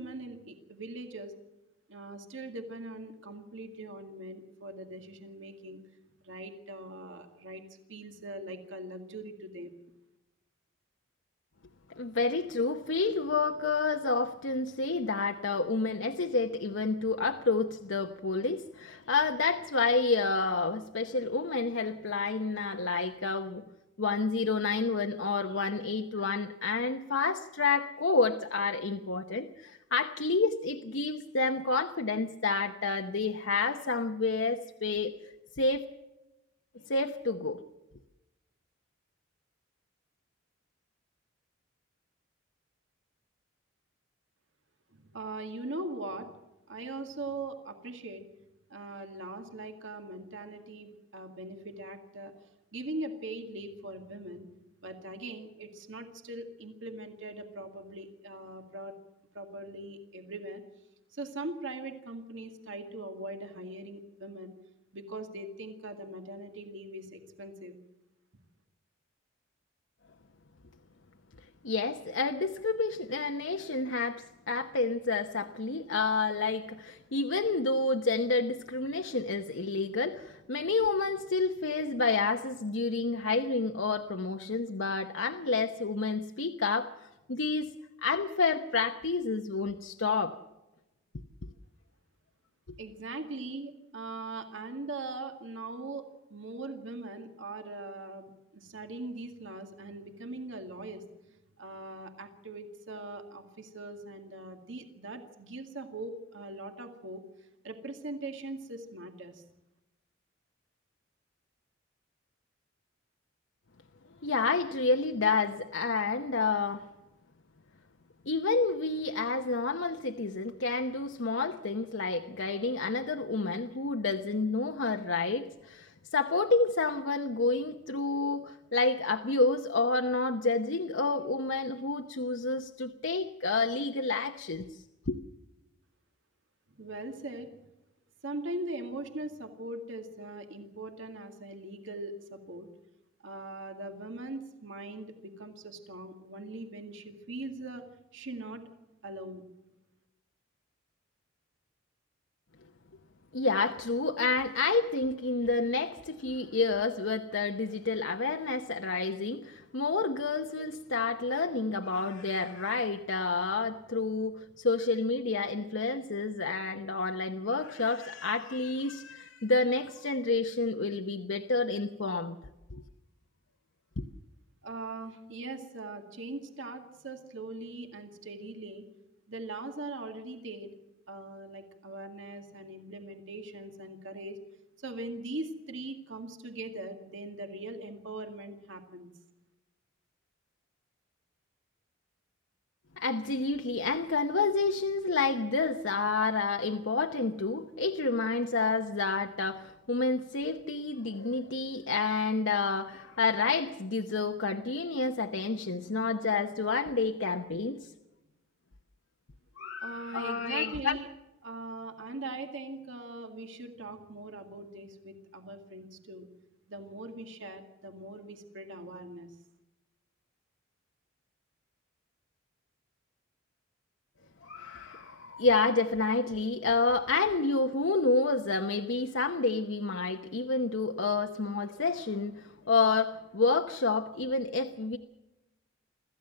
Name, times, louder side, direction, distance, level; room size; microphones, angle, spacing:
voice 1, 0.0-1.3 1.9-5.8 6.2-9.8 44.9-46.3 46.7-48.3 48.7-52.3 52.7-54.5 54.8-58.9 59.3-60.6 61.1-64.5 64.9-67.8 92.8-101.0 101.6-107.3 107.6-109.4 136.8-137.6 138.2-142.7 143.2-147.9 148.1-148.6 149.0-149.4 174.6-178.8 179.3-180.7 181.1-184.4 184.8-189.1 209.8-211.1 211.4-216.3 216.7-219.3, right 2 dB, 70° right, 2.1 m, -41 dB
voice 2, 11.9-23.6 24.0-35.8 36.9-37.6 71.6-87.7 88.0-90.4 114.2-116.8 118.3-135.2 153.3-172.4 172.7-172.8 174.0-174.1 193.0-207.9 209.6-211.0 224.4-235.0, left 4 dB, 70° left, 1.0 m, -29 dB
26.0 x 15.0 x 7.7 m
head